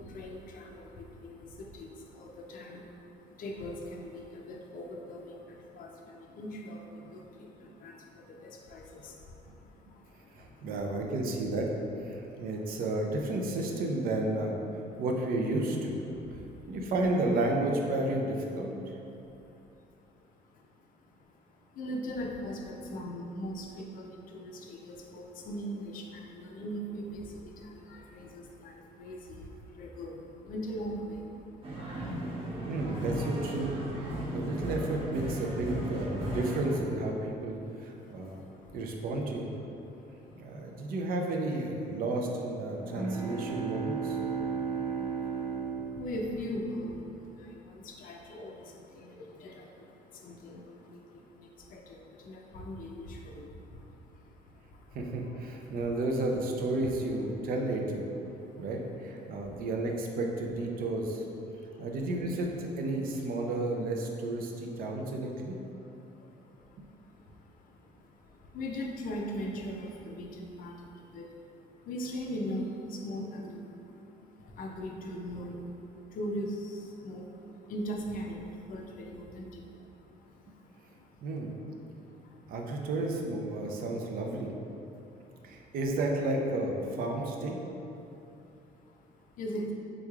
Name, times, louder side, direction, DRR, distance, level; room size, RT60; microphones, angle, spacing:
voice 1, 0.0-10.7 12.1-12.6 14.9-15.0 16.1-16.7 18.8-32.7 34.1-34.5 35.6-35.7 37.9-38.8 39.6-40.9 42.7-42.9 43.5-43.6 44.2-55.7 58.3-58.7 59.3-59.7 61.5-61.9 64.5-64.7 65.7-81.4 81.9-82.8 83.6-83.7 84.4-84.5 84.9-85.8 88.0-89.7, equal, 55° left, 0 dB, 0.4 m, -42 dB
voice 2, 10.3-11.7 12.0-14.6 15.0-15.9 16.6-18.9 32.6-33.7 34.3-38.4 38.7-39.5 40.4-44.2 54.9-58.0 58.6-61.2 61.8-65.6 66.8-66.9 81.2-81.5 82.5-84.5 85.4-87.6, right 2 dB, 60° right, 1 dB, 0.4 m, -32 dB
sound 1, 31.6-36.8, right 1 dB, 35° right, 0.8 m, -35 dB
sound 2, 42.7-46.8, right 5 dB, 85° right, 1.1 m, -34 dB
3.6 x 3.1 x 2.3 m, 2.8 s
cardioid pair, 110°, 17 cm